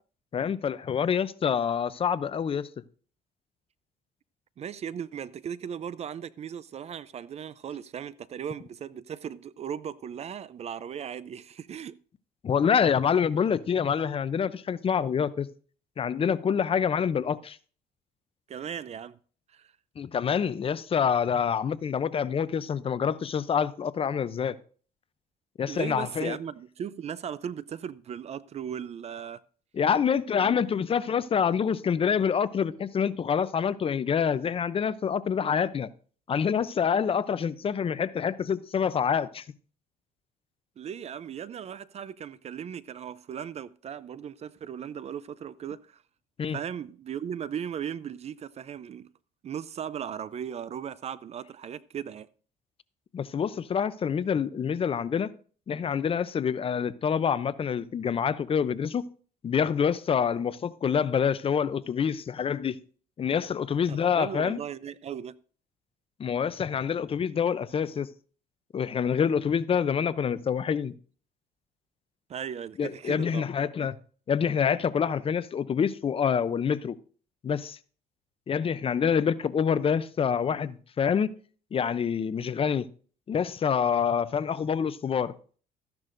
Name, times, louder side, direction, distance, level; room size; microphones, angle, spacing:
voice 1, 0.3-2.7 12.4-15.5 16.0-17.6 20.0-24.6 25.6-26.4 29.7-35.9 36.3-39.4 46.4-46.6 53.1-55.3 55.7-59.1 59.4-62.8 63.2-64.6 66.2-68.1 68.7-70.9 72.8-74.0 74.3-77.0 77.4-77.8 78.5-81.3 81.7-82.9 83.3-85.3, left 7 dB, 35° left, 0.5 m, -26 dB
voice 2, 4.6-12.0 18.5-19.2 19.5-19.7 25.7-29.4 30.4-30.5 40.8-46.0 46.5-49.1 49.4-52.3 63.9-65.4 72.3-73.4 73.8-73.9, right 8 dB, 40° right, 0.4 m, -37 dB
13.5 x 10.5 x 2.6 m
cardioid pair, 110°, 17 cm